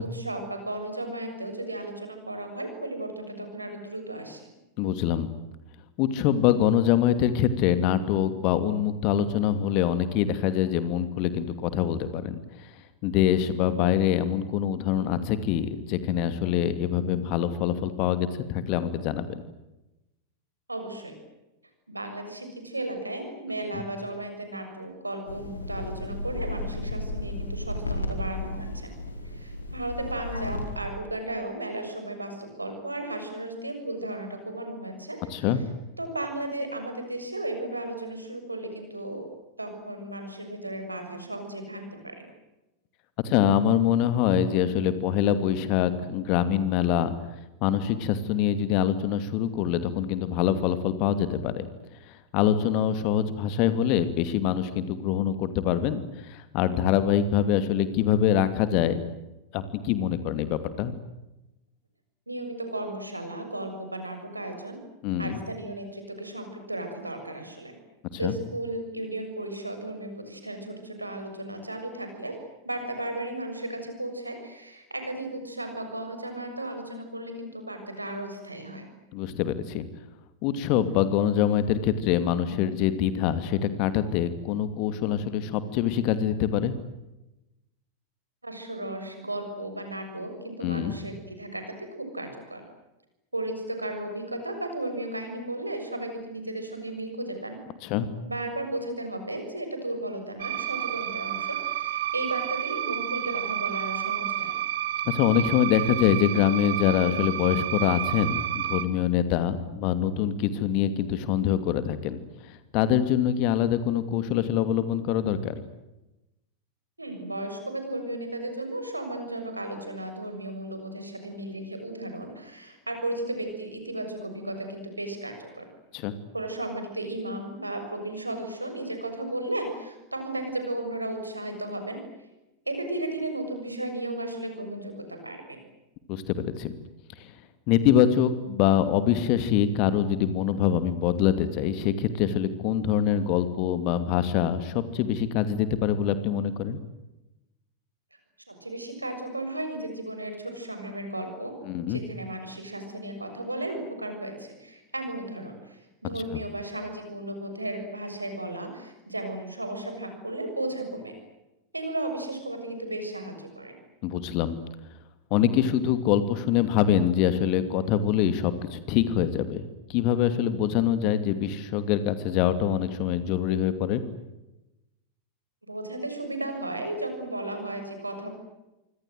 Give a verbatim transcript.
সরকার পঞ্চমের যদি আয়োজন করা হয় লোকটা কিন্তু আপনার দ্রুত আসে। বুঝলাম। উৎসব বা গণজামায়াতের ক্ষেত্রে নাটক বা উন্মুক্ত আলোচনা হলে অনেকেই দেখা যায় যে মন খুলে কিন্তু কথা বলতে পারেন। দেশ বা বাইরে এমন কোনো উদাহরণ আছে কি যেখানে আসলে এভাবে ভালো ফলাফল পাওয়া গেছে? থাকলে আমাকে জানাবেন। অবশ্যই। বাংলাদেশের কিছু এলাকায় মেলা হুম। বা জমায়েতে নাটক, গল্প, মুক্ত আলোচনা করলে মানসিক স্বাস্থ্য নিয়ে কিন্তু সচেতনতা বাড়ানো হয়েছে। ভারতে পাঞ্জাব আর উগান্ডায়ও মেলার সময় বাস্তব গল্প আর হাস্যরস দিয়ে ভুল ধারণাটা কমানো হয়েছে। আচ্ছা। তো বাংলাদেশ আমাদের দেশেও এভাবে আলোচনা শুরু করলে কিন্তু তখন মানুষের ভিতরে বাধা সহজেই ভাঙতে পারে। আচ্ছা, আমার মনে হয় যে আসলে পহেলা বৈশাখ, গ্রামীণ মেলা, মানসিক স্বাস্থ্য নিয়ে যদি আলোচনা শুরু করলে তখন কিন্তু ভালো ফলাফল পাওয়া যেতে পারে। আলোচনাও সহজ ভাষায় হলে বেশি মানুষ কিন্তু গ্রহণও করতে পারবেন। আর ধারাবাহিকভাবে আসলে কিভাবে রাখা যায়, আপনি কি মনে করেন এই ব্যাপারটা? নিয়মিত কর্মশালা, গল্প বা নাটক আয়োজন হুম, আর স্থানীয় নেতৃত্বকে সম্পৃক্ত রাখা দরকার আসলে। তো আচ্ছা। স্কুল, ইউনিয়ন পরিষদ, ধর্মীয় প্রতিষ্ঠানে ছোট ছোট আলোচনা চালু থাকলে বার্তা বারবারই মানুষের কাছে পৌঁছায়। একাধিক উৎসব বা গণজামায়াতেও আলোচনা করলে কিন্তু বার্তাটা আরো স্থায়ী হয়। বুঝতে পেরেছি। উৎসব বা গণজামায়াতের ক্ষেত্রে মানুষের যে দ্বিধা সেটা কাটাতে কোনো কৌশল আসলে সবচেয়ে বেশি কাজে দিতে পারে? হাস্যরস, গল্প বা নাটক কিন্তু হুম, মানুষের দ্বিধা কাটাতে খুব কার্যকর। পরিচিত কারো অভিজ্ঞতা বা ধর্মীয় কাহিনী বললে সবাই কিন্তু নিজেদের সঙ্গে মিল খুঁজে পান। আচ্ছা। বারবার বোঝাতে হবে যে এটা দুর্বলতা নয়, সচেতনতার অংশ। এই বার্তা দিলে মন খুলে কথা বলা আরো সহজ হয়। আচ্ছা, অনেক সময় দেখা যায় যে গ্রামে যারা আসলে বয়স্করা আছেন, ধর্মীয় নেতা বা নতুন কিছু নিয়ে কিন্তু সন্দেহ করে থাকেন। তাদের জন্য কি আলাদা কোনো কৌশল আসলে অবলম্বন করা দরকার? হুম, বয়স্ক বা ধর্মীয় নেতাদের জন্য সম্মানজনক আলোচনা, ধর্মীয় মূল্যবোধের সাথে মিল রেখে উদাহরণ আর পরিচিত ব্যক্তির ইতিবাচক অভিজ্ঞতা কিন্তু বেশ কার্যকর। আচ্ছা। কোনো সম্মানিত ইমাম বা কর্মী সদস্য নিজের কথা বললে তখন দেখা যাবে অন্যরা উৎসাহিত হবেন। এতে ধীরে ধীরে নতুন বিষয় নিয়েও আসলে গ্রহণযোগ্যতা বাড়বে। বুঝতে পেরেছি। নেতিবাচক বা অবিশ্বাসী কারো যদি মনোভাব আমি বদলাতে চাই, সেক্ষেত্রে আসলে কোন ধরনের গল্প বা ভাষা সবচেয়ে বেশি কাজে দিতে পারে বলে আপনি মনে করেন? সবচেয়ে বেশি কার্যকর হয় নিজের জীবনের ছোট সম্মানের গল্প, হুম, যেখানে মানসিক স্বাস্থ্য নিয়ে কথা বলে উপকার হয়েছে এমন উদাহরণ। আচ্ছা। ধর্মীয় বা সামাজিক মূল্যবোধের ভাষায় বলা, যেমন সমস্যা ভাগ করলে বোঝা কমে, এগুলো অবিশ্বাস কমাতে কিন্তু বেশ সাহায্য করে। বুঝলাম। অনেকে শুধু গল্প শুনে ভাবেন যে আসলে কথা বলেই সবকিছু ঠিক হয়ে যাবে। কিভাবে আসলে বোঝানো যায় যে বিশেষজ্ঞের কাছে যাওয়াটাও অনেক সময় জরুরি হয়ে পড়ে? বোঝাতে সুবিধা হয় যখন বলা হয় যে কথা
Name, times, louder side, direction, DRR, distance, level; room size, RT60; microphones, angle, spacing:
voice 1, 0.0-4.5 20.7-21.1 21.9-28.9 29.3-35.5 36.0-39.3 39.6-42.3 62.3-64.8 65.2-67.7 68.2-72.4 72.6-78.9 88.4-91.6 92.0-92.6 93.3-97.6 98.2-104.5 117.0-125.7 126.3-132.0 132.6-135.6 148.5-151.5 151.9-161.1 161.7-163.8 175.6-178.3, right 1 dB, 85° right, 6 dB, 6.8 m, -34 dB
voice 2, 4.8-5.3 6.0-12.7 13.0-19.4 23.7-23.8 35.3-35.6 43.2-47.1 47.6-51.7 52.1-59.0 59.5-61.0 65.0-65.4 68.2-68.3 79.1-79.9 80.4-86.8 90.6-90.9 97.8-98.1 105.0-115.5 125.9-126.1 136.1-136.8 137.2-137.3 137.7-146.8 151.7-152.0 164.0-164.6 165.3-174.0, left 10 dB, 45° left, 12 dB, 2.7 m, -24 dB
sound 1, 25.3-31.1, left 2 dB, 80° left, 4.5 m, -33 dB
sound 2, 100.4-108.8, right 13 dB, 55° right, 2.2 m, -30 dB
26.0 x 26.0 x 7.9 m, 0.96 s
figure-of-eight pair, 90°, 0 cm